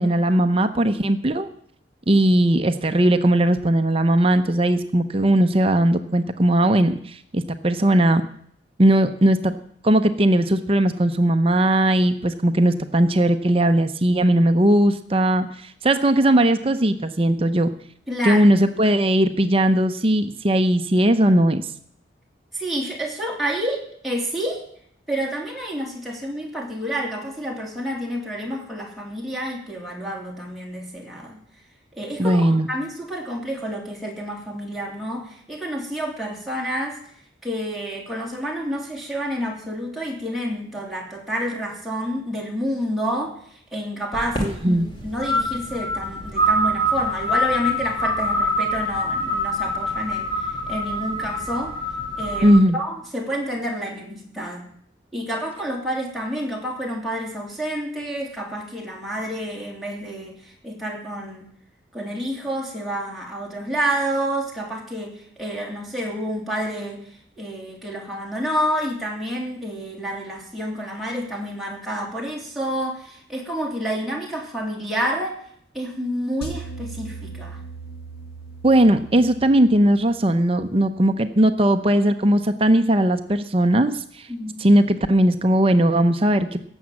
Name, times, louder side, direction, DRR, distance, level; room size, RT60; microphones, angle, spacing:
voice 1, 0.0-1.5 2.1-8.2 8.8-9.5 9.8-15.5 15.8-17.7 18.2-21.6 32.2-32.7 44.4-44.9 52.4-52.8 78.6-84.0 84.6-86.6, right 1 dB, 30° right, 8 dB, 0.7 m, -18 dB
voice 2, 18.1-18.5 22.5-24.6 25.1-31.4 32.0-37.0 37.4-43.3 43.7-51.7 52.2-54.7 55.1-60.3 60.6-61.4 61.9-67.1 67.4-75.4 75.7-77.6 84.3-84.6, equal, ahead, -3 dB, 3.0 m, -29 dB
sound 1, 44.1-52.6, equal, 25° left, 2.6 m, -25 dB
sound 2, 76.4-80.7, right 3 dB, 55° left, 1.9 m, -38 dB
17.0 x 7.3 x 7.6 m, 0.64 s
head